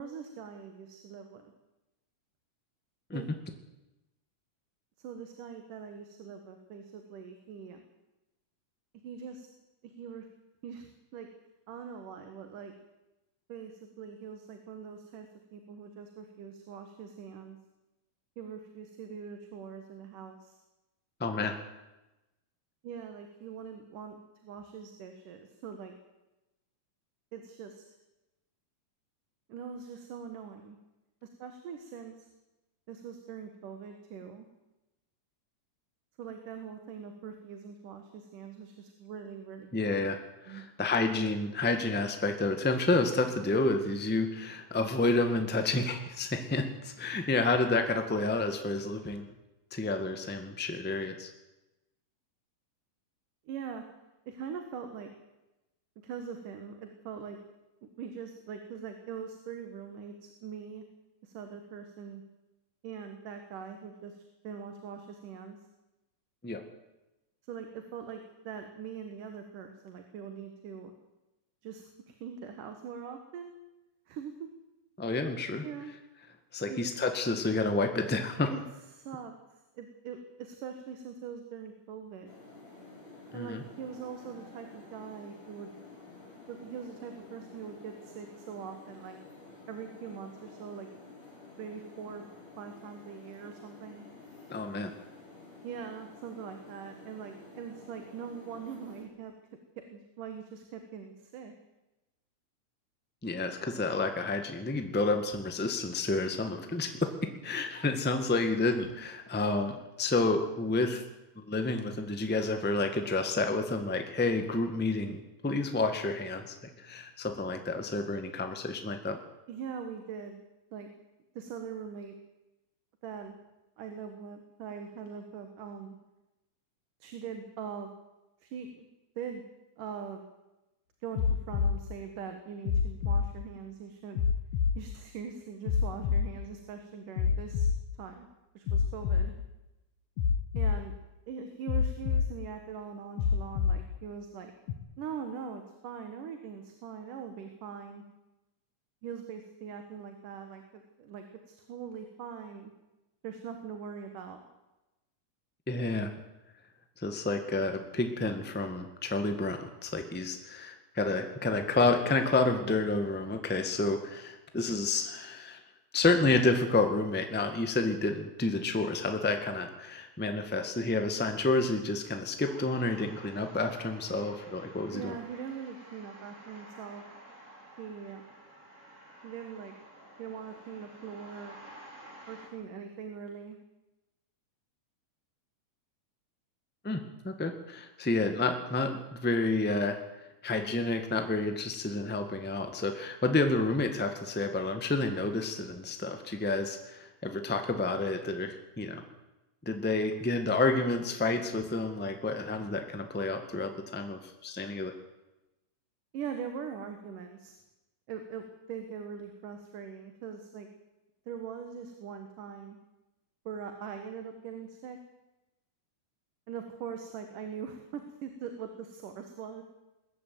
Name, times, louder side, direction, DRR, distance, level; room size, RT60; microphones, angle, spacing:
voice 1, 0.0-1.5 3.1-3.3 5.0-7.8 9.0-9.5 9.8-10.3 10.6-11.3 11.7-12.7 13.5-17.6 18.4-20.6 22.8-24.2 24.4-25.9 27.3-27.9 29.5-30.8 31.2-32.3 32.9-34.5 36.2-39.7 40.5-40.6 53.5-53.8 54.3-55.1 56.0-57.4 58.0-60.8 61.2-62.2 62.8-65.6 67.5-70.9 71.6-73.5 74.1-74.3 75.6-75.9 76.7-76.8 78.5-78.6 78.9-79.3 79.8-82.3 83.3-85.7 86.5-89.2 89.7-90.9 91.6-92.2 92.6-94.1 95.6-99.3 99.9-101.5 119.5-120.4 120.7-120.9 121.3-122.2 123.0-123.3 123.8-125.9 127.0-127.9 128.4-128.8 129.2-129.4 129.8-130.2 131.0-134.2 134.8-137.7 138.0-138.3 138.5-139.3 140.6-140.9 141.3-144.5 145.0-148.0 149.0-152.7 153.2-154.4 174.8-177.0 177.8-178.2 179.2-179.7 180.2-181.6 182.3-183.6 206.1-207.5 208.1-210.7 211.3-212.8 213.5-215.0 216.5-219.6, right 7 dB, 75° right, 6 dB, 3.1 m, -42 dB
voice 2, 21.2-21.5 39.7-40.2 40.4-49.3 49.7-51.3 66.4-66.6 75.0-75.7 76.5-78.5 83.3-83.6 94.5-94.9 103.2-107.1 107.4-111.0 111.3-119.2 155.7-156.1 157.0-165.6 165.9-175.1 186.8-190.0 190.4-199.0 199.6-204.9, left 3 dB, 5° left, 6 dB, 0.8 m, -30 dB
sound 1, 82.3-99.1, left 3 dB, 50° left, 6.2 m, -51 dB
sound 2, 131.2-131.7 132.7-133.2 134.2-134.7 135.7-136.3 137.2-137.8 138.7-139.3 140.2-140.8 141.7-142.3 143.2-143.8 144.7-144.8, left 6 dB, 65° left, 2.4 m, -26 dB
sound 3, 172.4-182.5, right 1 dB, 20° right, 4.0 m, -52 dB
20.5 x 14.0 x 9.5 m, 1.0 s
omnidirectional pair, 3.8 m